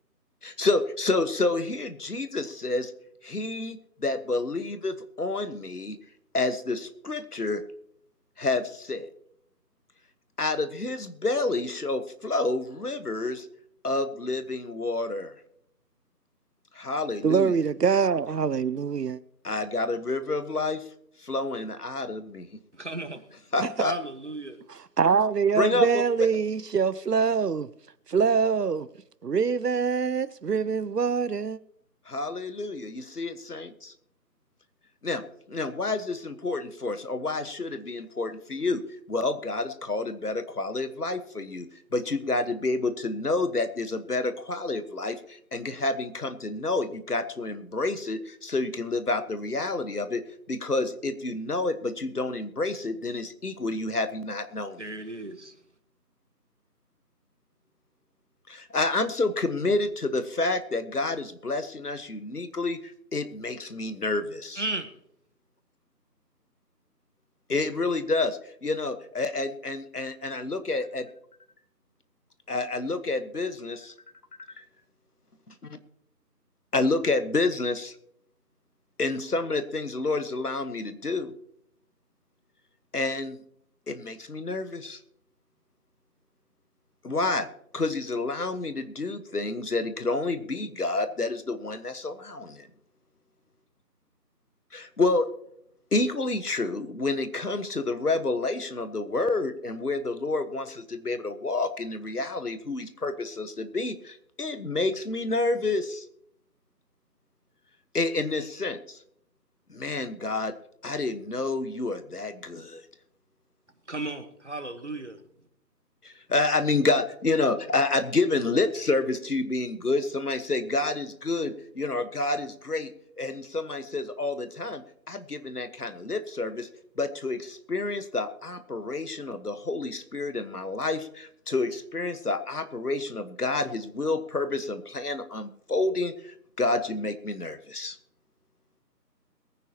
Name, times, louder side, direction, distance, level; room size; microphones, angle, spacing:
voice 1, 0.4-2.9 3.2-6.0 6.3-7.6 8.4-9.1 10.4-13.5 13.8-15.3 16.7-17.5 19.4-20.8 21.2-22.5 23.5-23.9 25.6-26.0 32.1-33.9 35.0-38.8 39.1-41.7 41.9-50.2 50.5-54.8 58.5-64.6 67.5-71.1 72.5-73.9 74.6-74.7 75.5-75.8 76.7-77.9 79.0-81.3 82.9-83.4 83.9-85.0 87.0-87.5 87.7-92.7 94.7-95.3 95.9-106.0 107.9-109.0 109.7-110.5 110.8-112.8 116.0-126.7 127.0-138.0, left 3 dB, 65° left, 1.4 m, -29 dB
voice 2, 17.2-19.2 23.8-23.9 24.7-27.7 28.1-28.9 29.2-31.6, right 6 dB, 70° right, 0.7 m, -24 dB
voice 3, 22.7-23.4 23.8-24.6 54.8-55.5 64.5-64.9 113.9-115.2, right 2 dB, 45° right, 1.3 m, -35 dB
22.0 x 9.8 x 2.9 m
figure-of-eight pair, 175°, 50 cm